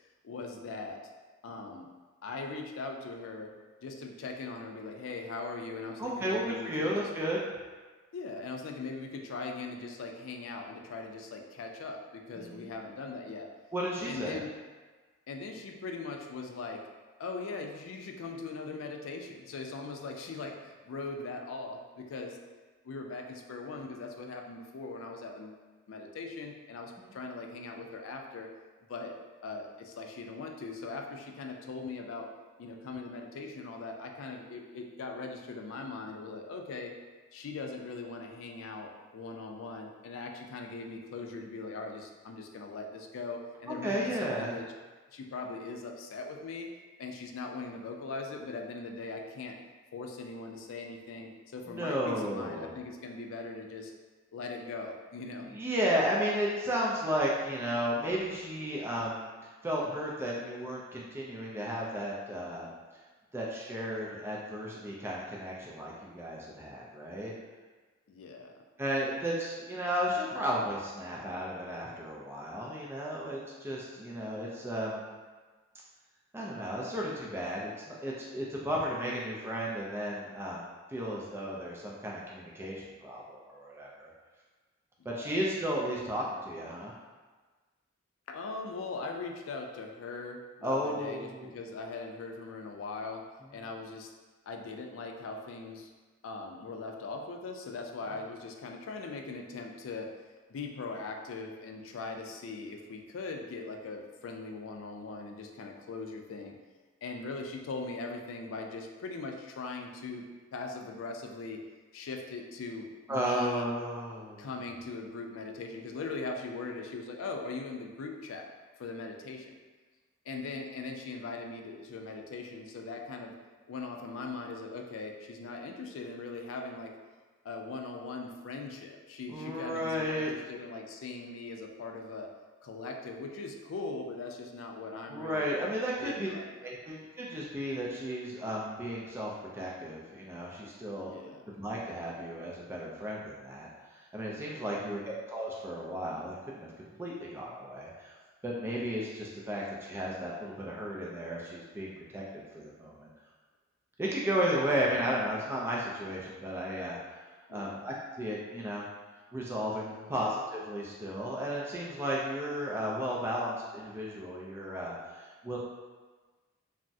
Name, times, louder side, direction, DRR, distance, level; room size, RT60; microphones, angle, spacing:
voice 1, 0.2-1.0 1.4-1.9 2.2-3.5 3.8-7.1 8.1-13.5 14.0-14.5 15.3-16.8 17.2-22.4 22.8-25.6 25.9-28.5 28.9-29.1 29.4-32.3 32.6-36.9 37.3-44.7 45.1-46.7 47.0-49.6 49.9-53.9 54.3-55.5 68.1-68.5 85.0-85.4 88.3-94.1 94.5-95.9 96.2-100.1 100.5-106.6 107.0-110.2 110.5-111.6 111.9-113.7 114.4-118.5 118.8-119.5 120.3-123.3 123.7-126.9 127.4-132.3 132.6-135.5 136.0-136.7 141.0-141.5 144.7-145.1 157.5-157.8 159.9-160.2, left 3 dB, 85° left, 3 dB, 0.4 m, -40 dB
voice 2, 6.0-7.4 12.4-12.7 13.7-14.4 27.0-27.1 43.8-44.5 51.7-52.7 55.4-62.7 63.3-67.3 68.8-75.2 76.3-84.1 85.0-86.9 90.6-91.5 113.1-114.5 129.3-130.3 135.1-136.4 136.6-143.7 143.9-148.1 148.4-153.1 154.0-157.2 157.5-158.9 159.3-165.6, equal, 10° right, -4 dB, 0.3 m, -34 dB
3.3 x 2.0 x 2.6 m, 1.3 s
head